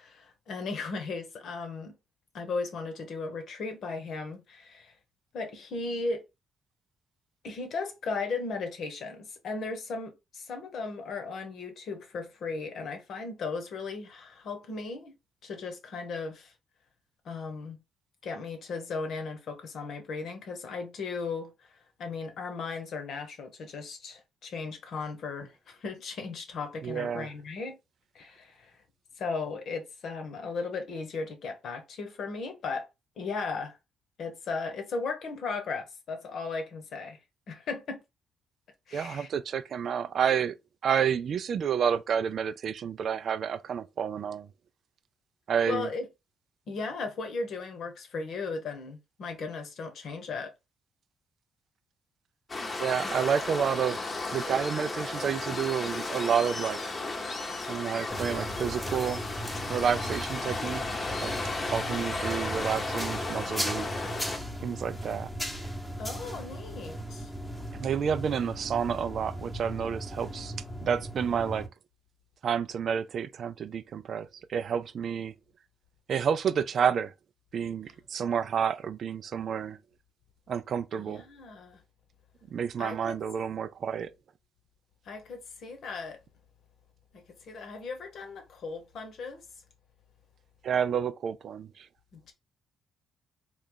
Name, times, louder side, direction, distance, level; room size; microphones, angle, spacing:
voice 1, 0.0-2.0 2.3-5.0 5.3-6.3 7.4-15.1 15.4-16.5 17.2-17.8 18.2-27.8 28.1-28.8 29.2-32.9 33.2-33.8 34.2-37.2 37.5-38.0 38.9-39.3 45.7-46.1 46.7-50.5 65.1-65.2 66.0-67.3 81.0-81.8 82.8-83.2 85.0-86.2 87.1-89.5 92.1-92.3, left 4 dB, 65° left, 1.0 m, -36 dB
voice 2, 26.8-27.3 38.9-40.6 40.8-44.5 45.5-45.9 52.8-54.0 54.3-56.8 57.7-59.2 59.7-61.0 61.2-61.3 61.7-63.9 64.6-65.3 67.8-71.6 72.4-75.3 76.1-77.1 77.5-79.8 80.5-81.2 82.5-84.1 90.6-91.9, right 7 dB, 60° right, 0.3 m, -30 dB
Waves surf, 52.5-64.4, left 2 dB, 30° left, 0.8 m, -34 dB
sound 1, 58.1-71.7, equal, 5° left, 0.9 m, -38 dB
3.1 x 2.3 x 3.7 m
cardioid pair, 90°, 0 cm